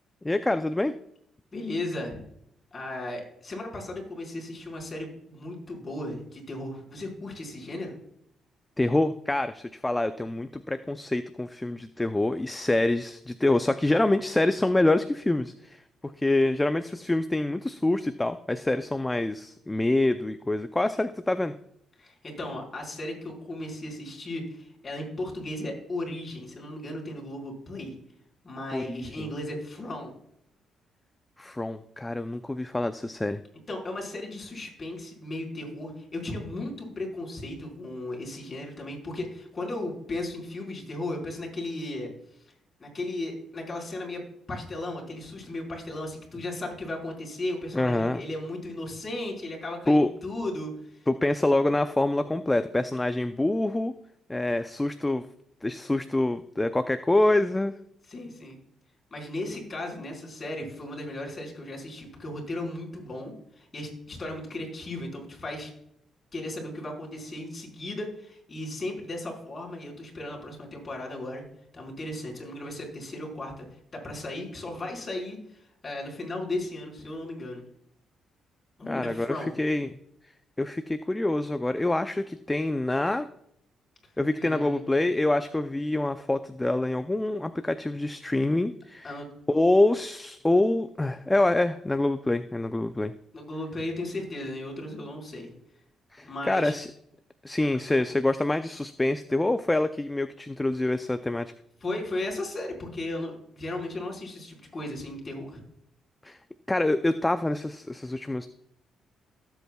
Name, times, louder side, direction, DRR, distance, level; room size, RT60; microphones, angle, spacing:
voice 1, 0.2-0.9 8.8-21.5 28.7-29.3 31.4-33.4 47.7-48.2 49.9-50.1 51.1-53.9 54.3-55.2 55.6-57.7 78.9-80.0 80.6-83.3 84.2-89.1 89.5-93.1 96.1-96.9 97.4-101.5 106.2-106.4 106.7-108.5, left 2 dB, 15° left, 10 dB, 0.4 m, -26 dB
voice 2, 1.5-2.2 2.7-7.9 22.0-27.9 28.4-30.1 33.7-42.1 42.4-42.5 42.8-44.2 44.5-51.1 58.1-58.6 59.1-65.7 66.3-71.4 71.7-73.7 73.9-77.6 78.8-79.5 84.4-84.8 89.0-89.3 93.3-95.5 96.2-96.7 98.0-98.1 101.8-105.6, left 1 dB, 30° left, -1 dB, 4.6 m, -36 dB
17.0 x 8.1 x 2.3 m, 0.74 s
cardioid pair, 90°, 0 cm